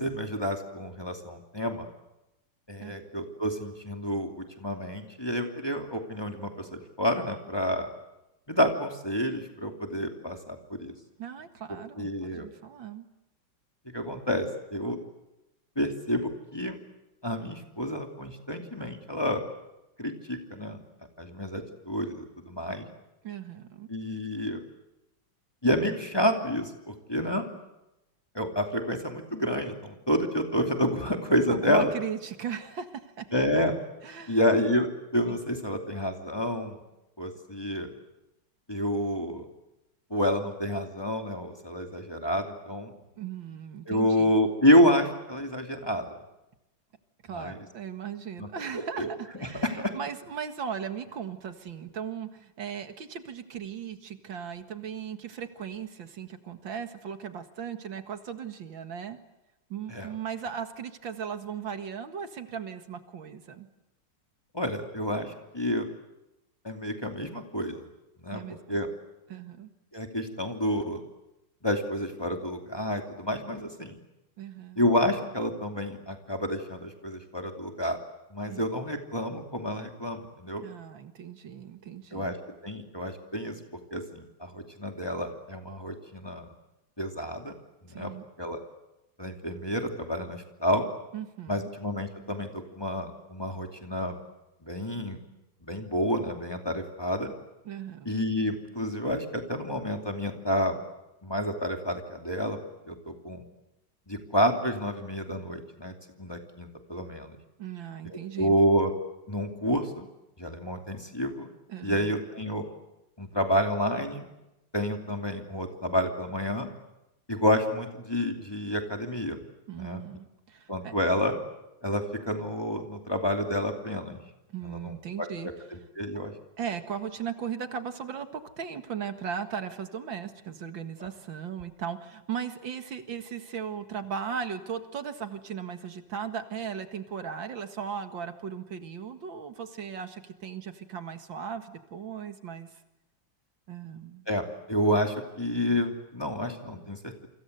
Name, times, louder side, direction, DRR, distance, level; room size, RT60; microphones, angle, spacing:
voice 1, 0.0-1.9 2.7-7.9 8.5-10.9 12.0-12.5 13.9-15.0 15.8-16.8 17.2-19.4 20.0-20.8 21.2-22.8 23.9-24.6 25.6-27.5 28.3-31.9 33.3-33.8 34.3-36.8 37.2-37.9 38.7-39.5 40.1-42.9 43.9-46.1 47.3-47.6 48.4-48.5 48.7-49.1 49.4-49.9 59.9-60.1 64.5-65.9 66.6-67.9 68.2-68.4 68.7-68.9 69.9-71.0 71.6-74.0 74.8-78.0 78.3-80.6 82.1-82.4 82.6-83.6 83.9-86.5 87.0-87.5 87.8-88.1 88.4-88.6 89.2-90.9 91.5-94.2 94.6-95.2 95.6-97.3 98.0-100.8 101.2-102.6 102.9-103.4 104.1-107.4 108.0-108.9 109.3-110.1 110.4-111.5 111.8-112.6 113.2-114.3 114.7-116.7 117.3-119.4 119.8-120.0 120.7-121.3 121.8-124.2 124.6-125.3 125.7-126.3 144.3-147.3, equal, 10° left, 4 dB, 2.7 m, -29 dB
voice 2, 11.2-13.1 23.2-23.9 31.5-33.3 34.0-34.4 43.2-44.3 47.2-59.2 59.7-63.7 68.3-68.8 69.3-69.7 74.4-74.8 78.5-78.6 80.6-82.4 87.9-88.2 91.1-91.7 97.7-98.1 107.6-108.6 111.7-112.1 119.7-120.9 124.5-125.5 126.6-142.7 143.7-144.3, right 7 dB, 85° right, 8 dB, 2.5 m, -37 dB
29.0 x 25.5 x 8.1 m, 0.94 s
omnidirectional pair, 2.1 m